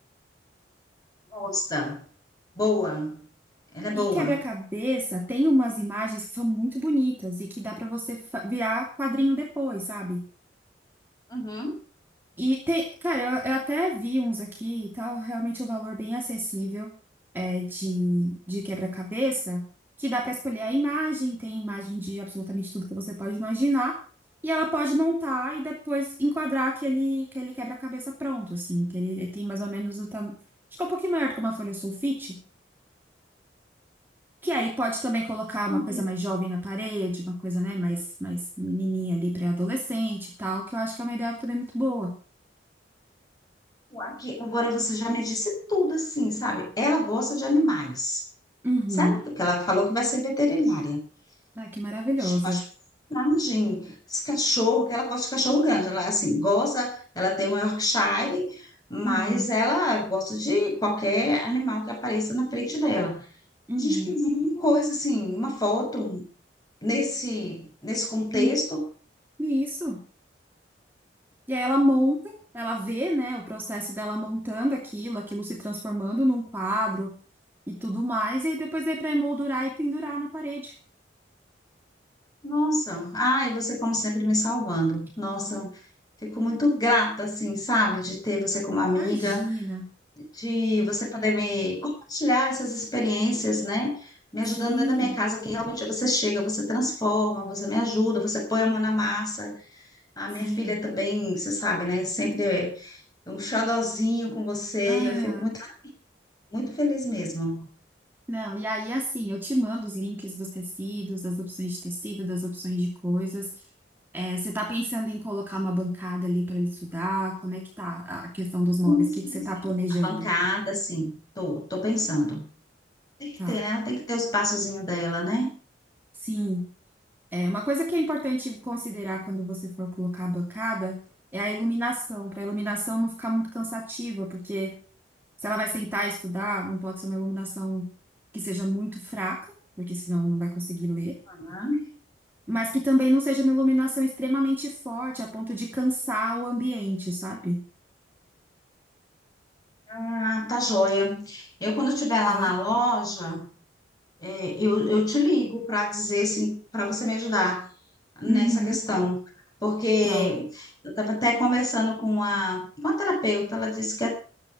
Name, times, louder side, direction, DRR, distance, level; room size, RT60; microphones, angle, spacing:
voice 1, 1.3-2.0 2.6-3.2 3.7-4.4 11.3-11.8 35.7-36.0 43.9-48.2 49.0-51.0 52.2-52.6 53.1-63.2 63.8-66.2 66.8-68.8 82.4-85.7 86.2-89.5 90.3-99.5 100.2-103.0 103.3-105.7 106.5-107.7 118.8-122.4 123.2-125.5 141.3-141.8 149.9-153.5 154.2-157.7 158.2-159.2 159.6-164.1, left 1 dB, 20° left, 1 dB, 6.4 m, -26 dB
voice 2, 3.9-10.3 12.4-16.9 17.3-19.7 20.0-24.0 24.4-30.3 30.8-32.4 34.4-42.2 48.6-49.2 51.6-52.6 59.0-59.5 63.7-64.1 68.3-68.5 69.4-70.0 71.5-77.1 77.7-80.7 89.0-89.8 94.6-95.2 100.4-100.8 104.9-105.5 108.3-113.5 114.1-120.3 123.4-123.6 126.2-126.7 127.3-131.0 131.3-134.7 135.4-137.9 138.3-139.4 139.8-141.1 142.5-147.6 152.3-152.5 158.3-158.8 160.0-160.3, equal, 10° right, -1 dB, 2.7 m, -28 dB
14.5 x 11.0 x 6.4 m, 0.41 s
head